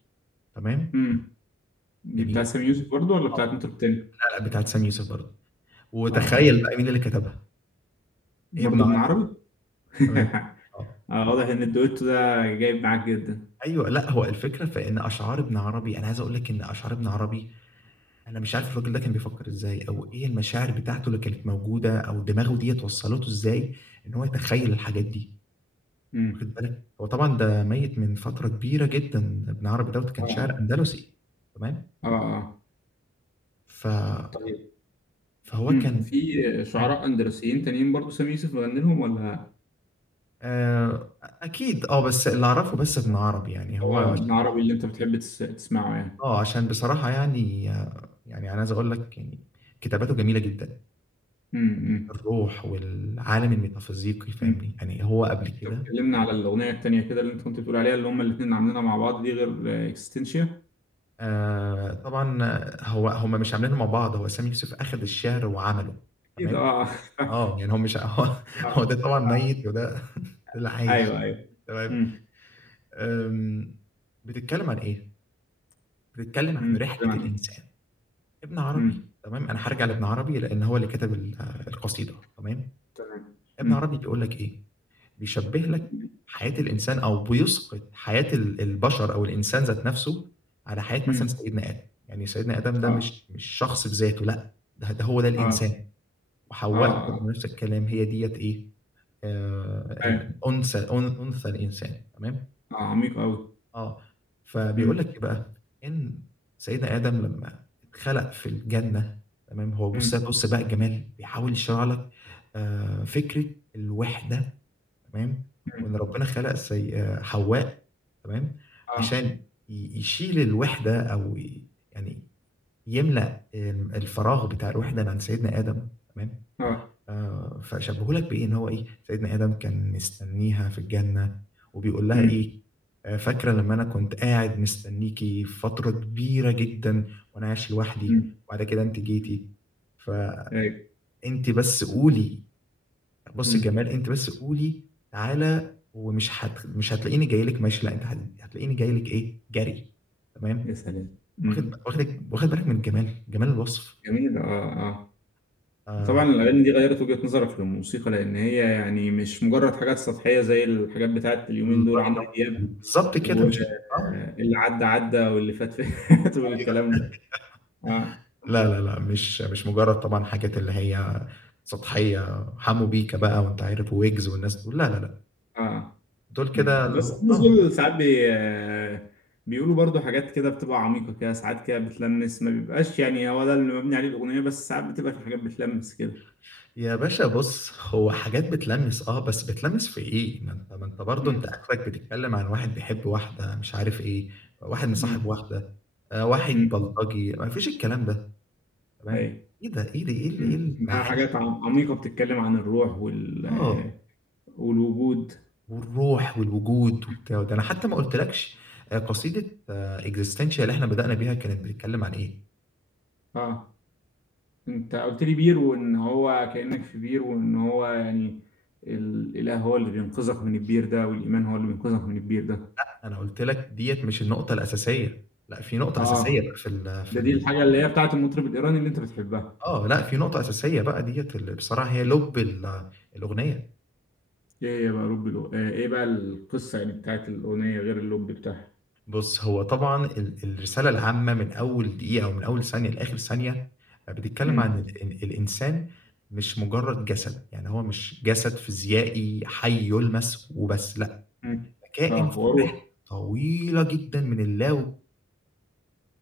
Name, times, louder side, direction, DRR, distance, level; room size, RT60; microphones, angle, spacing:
voice 1, 0.6-0.9 2.1-2.4 3.3-3.4 4.2-5.2 5.9-7.3 8.6-9.0 10.1-10.3 10.7-10.8 13.6-17.4 18.3-25.2 26.4-26.7 27.0-31.0 31.6-31.8 33.7-34.5 35.4-36.0 36.8-36.9 40.4-41.0 41.4-44.2 44.5-44.6 46.2-48.0 48.3-49.3 49.9-50.7 51.8-51.9 52.2-55.8 61.2-65.9 66.4-66.6 67.3-71.0 71.7-72.0 72.5-73.7 74.2-75.0 76.1-77.0 77.2-77.4 78.4-79.0 79.2-82.6 83.6-84.5 85.2-85.8 86.3-90.2 90.7-91.8 92.1-94.4 94.8-95.7 96.5-98.6 99.2-102.4 103.7-103.9 104.5-105.4 105.8-106.2 106.6-107.5 107.9-109.1 109.5-113.4 113.7-114.4 115.1-115.4 115.8-117.7 118.2-119.3 119.7-121.5 121.9-122.1 122.9-125.8 126.2-126.3 127.1-131.3 131.7-132.4 133.0-138.1 138.5-139.4 140.1-140.5 141.2-142.3 143.3-144.7 145.1-145.6 145.9-149.8 150.4-150.6 151.5-153.9 155.9-156.2 161.7-162.3 162.6-163.6 163.9-164.1 166.9-167.0 167.8-168.1 168.5-175.1 176.3-177.5 186.4-195.6 196.1-198.2 199.0-199.2 199.6-201.2 203.5-203.8 205.7-212.3 222.8-225.1 225.5-227.4 229.6-232.8 233.1-233.6 239.1-243.6 244.1-245.8 246.3-251.1 251.9-252.7 253.1-254.8, left 1 dB, 10° left, 2 dB, 2.5 m, -26 dB
voice 2, 2.0-4.0 6.1-6.4 8.5-9.3 9.9-10.5 11.1-13.4 26.1-26.4 30.2-30.5 32.0-32.5 34.3-34.6 35.7-39.4 43.8-46.1 51.5-52.1 54.4-54.5 55.9-60.5 66.4-67.3 68.6-68.8 69.2-69.4 70.9-71.4 71.9-72.1 76.6-77.3 78.7-78.9 83.0-83.3 83.6-83.8 85.9-86.0 91.1-91.3 92.8-93.0 95.4-95.6 96.7-97.2 100.0-100.2 102.7-103.4 104.8-104.9 109.9-110.1 115.7-115.9 118.9-119.1 126.6-126.8 132.1-132.3 138.1-138.3 139.2-139.3 140.5-140.7 143.4-143.6 150.6-151.1 151.4-151.7 154.0-155.0 156.0-162.6 163.2-167.1 167.8-168.1 175.5-175.9 176.5-179.0 179.5-186.2 191.2-191.4 194.9-195.2 196.5-196.7 199.1-199.4 200.4-203.9 204.6-205.4 213.3-213.6 214.7-218.4 218.9-222.6 226.0-226.3 227.1-229.5 234.6-238.6 244.4-244.6 251.4-251.6 252.1-252.7, left 2 dB, 45° left, 2 dB, 1.1 m, -24 dB
18.0 x 14.5 x 2.4 m, 0.34 s
head